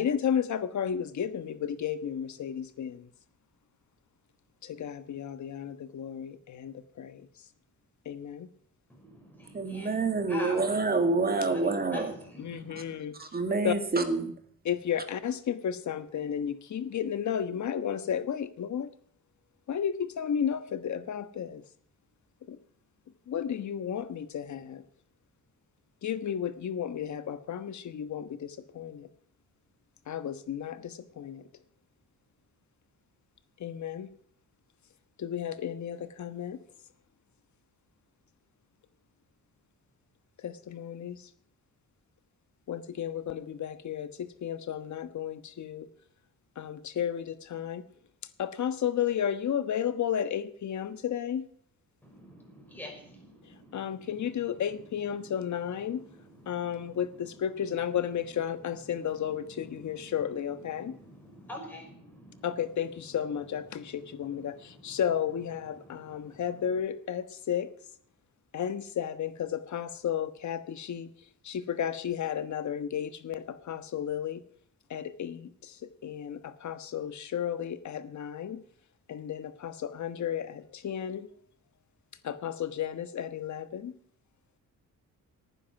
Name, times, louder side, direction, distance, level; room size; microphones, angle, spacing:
voice 1, 0.0-3.1 4.6-7.3 8.0-8.5 12.4-13.1 13.6-13.8 14.6-18.9 19.7-21.6 22.5-22.6 23.3-24.8 26.0-29.1 30.1-31.5 33.6-34.1 35.2-36.6 40.4-41.3 42.7-45.9 46.6-47.8 48.4-51.4 53.4-56.0 56.5-60.9 62.4-67.7 68.5-71.1 71.4-74.4 74.9-78.6 79.1-81.3 82.2-83.9, left 9 dB, 55° left, 1.3 m, -33 dB
voice 2, 8.9-13.0 52.0-65.0 65.6-66.8, left 1 dB, 5° left, 5.7 m, -48 dB
voice 3, 9.5-12.1 12.7-12.8 13.2-14.3, right 3 dB, 25° right, 2.0 m, -27 dB
18.5 x 9.9 x 5.9 m
wide cardioid pair, 155°, 34 cm